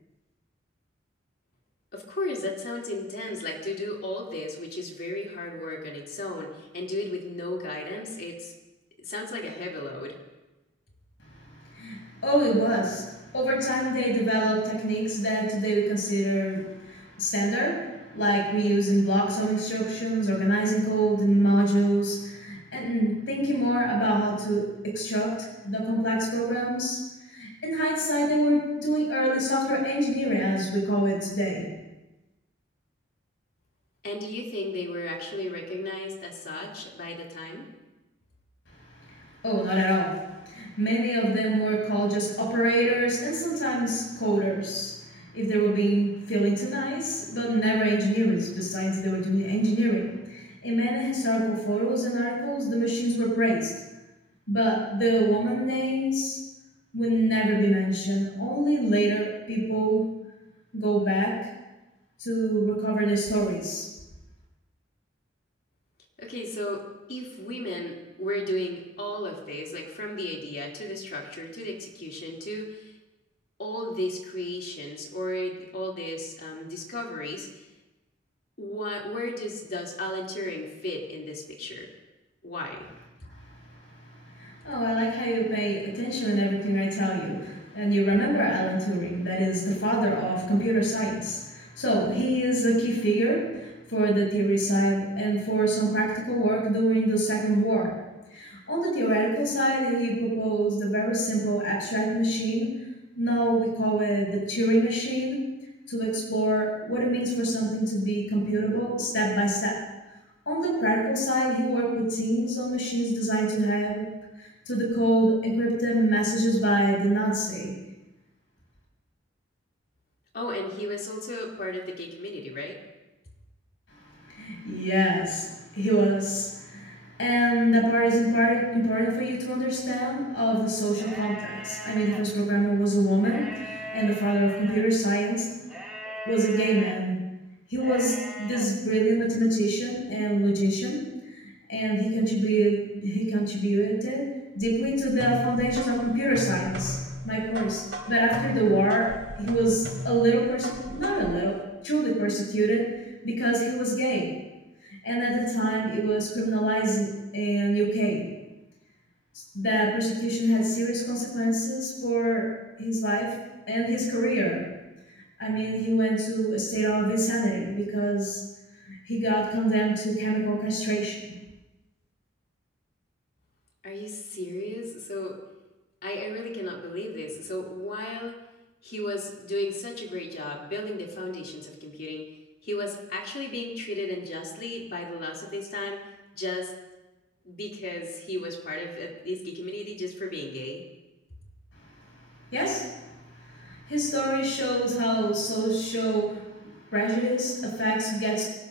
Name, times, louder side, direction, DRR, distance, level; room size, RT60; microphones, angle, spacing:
voice 1, 1.9-8.5 9.0-10.1 34.0-37.6 66.2-66.8 67.1-72.9 73.6-77.7 78.6-81.9 82.4-82.9 120.3-122.8 173.8-175.4 176.0-178.4 178.8-182.2 182.6-186.0 186.3-186.7 187.4-190.8, left 1 dB, 55° left, -1 dB, 3.1 m, -34 dB
voice 2, 11.7-13.0 13.3-27.0 27.3-31.7 39.1-39.2 39.4-40.1 40.4-53.7 54.5-56.4 56.9-60.0 60.7-61.5 62.2-63.9 84.4-97.9 98.3-102.7 103.2-105.4 105.9-109.8 110.5-114.0 114.4-117.7 124.3-125.5 125.7-135.5 136.3-137.2 137.7-141.0 141.3-144.2 144.5-147.0 147.2-151.6 151.8-152.8 153.2-154.3 155.0-157.1 157.3-158.3 159.5-162.5 162.8-163.3 163.7-164.6 165.4-168.4 168.8-171.4 192.5-192.8 193.4-196.5 196.9-198.4, right 1 dB, 85° left, -2 dB, 7.0 m, -25 dB
sound 1, 130.9-132.2 133.1-134.8 135.7-136.9 137.8-138.7, equal, 5° right, 2.8 m, -39 dB
sound 2, 144.6-151.5, equal, 70° right, 3.4 m, -36 dB
24.5 x 19.0 x 2.7 m, 1.0 s
head